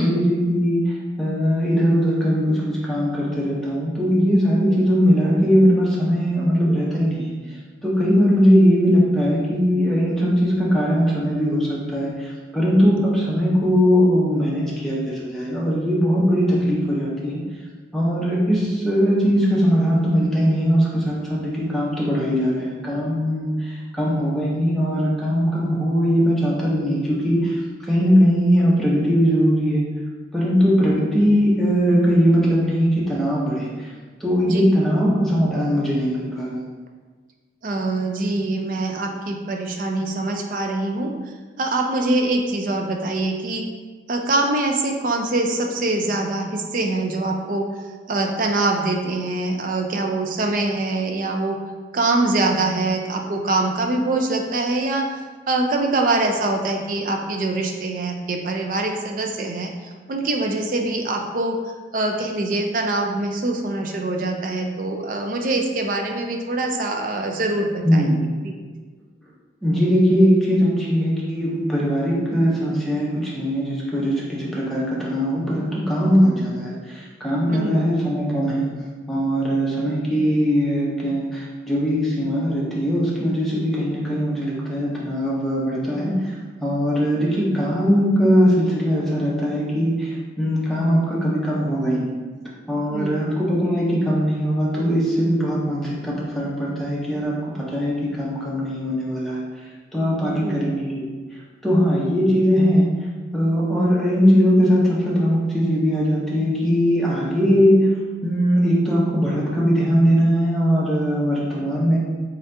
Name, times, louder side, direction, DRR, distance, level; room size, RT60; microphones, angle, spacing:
voice 1, 0.0-7.3 7.8-17.4 17.9-27.6 27.9-29.8 30.3-33.9 34.2-36.6 67.8-68.3 69.6-78.7 79.1-86.3 86.6-92.1 92.7-97.3 97.7-99.4 99.9-100.9 101.3-102.9 103.3-107.8 108.2-112.0, equal, ahead, -6 dB, 0.7 m, -20 dB
voice 2, 34.4-34.9 37.6-41.1 41.6-43.6 44.1-47.7 48.1-51.6 51.9-55.1 55.5-59.7 60.1-61.6 61.9-68.5 77.5-77.8 92.9-93.2 100.3-100.6, right 2 dB, 45° right, 3 dB, 0.4 m, -24 dB
3.7 x 2.8 x 3.3 m, 1.4 s
head